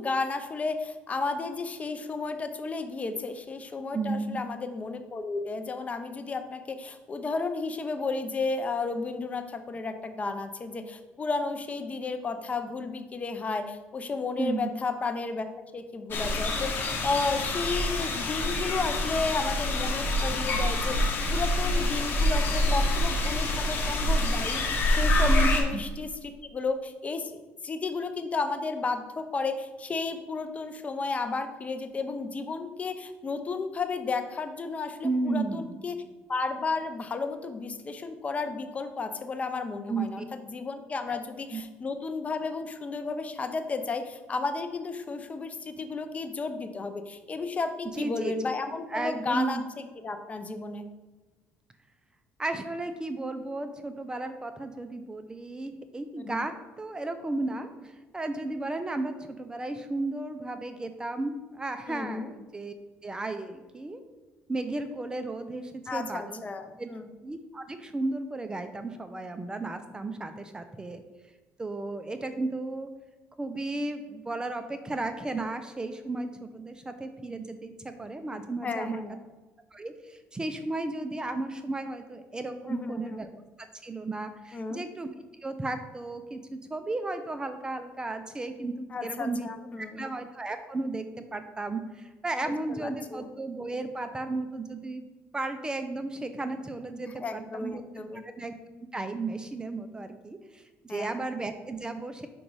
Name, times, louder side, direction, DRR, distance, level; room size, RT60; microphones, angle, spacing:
voice 1, 0.0-15.5 15.7-36.0 36.3-49.6 50.0-50.9 56.3-56.4 61.9-62.3 65.9-67.1 78.6-79.2 82.7-83.2 84.5-84.8 88.9-90.1 92.4-92.5 92.8-93.3 97.2-98.2 100.9-101.2, left 4 dB, 30° left, 8 dB, 0.6 m, -33 dB
voice 2, 3.9-4.4 14.4-14.7 25.3-25.8 35.0-36.0 39.9-40.2 41.1-41.2 41.5-41.6 48.0-48.3 48.9-49.6 52.4-62.7 63.0-64.0 64.5-66.4 66.8-66.9 67.2-71.0 71.6-72.9 73.4-79.0 79.7-83.3 83.6-85.1 85.4-89.5 89.8-95.0 95.3-97.8 98.2-98.5 98.9-102.3, right 2 dB, 15° right, 8 dB, 0.5 m, -34 dB
sound 1, 16.1-25.6, left 1 dB, 45° left, 1.3 m, -26 dB
5.2 x 5.1 x 4.7 m, 1.2 s
cardioid pair, 110°, 5 cm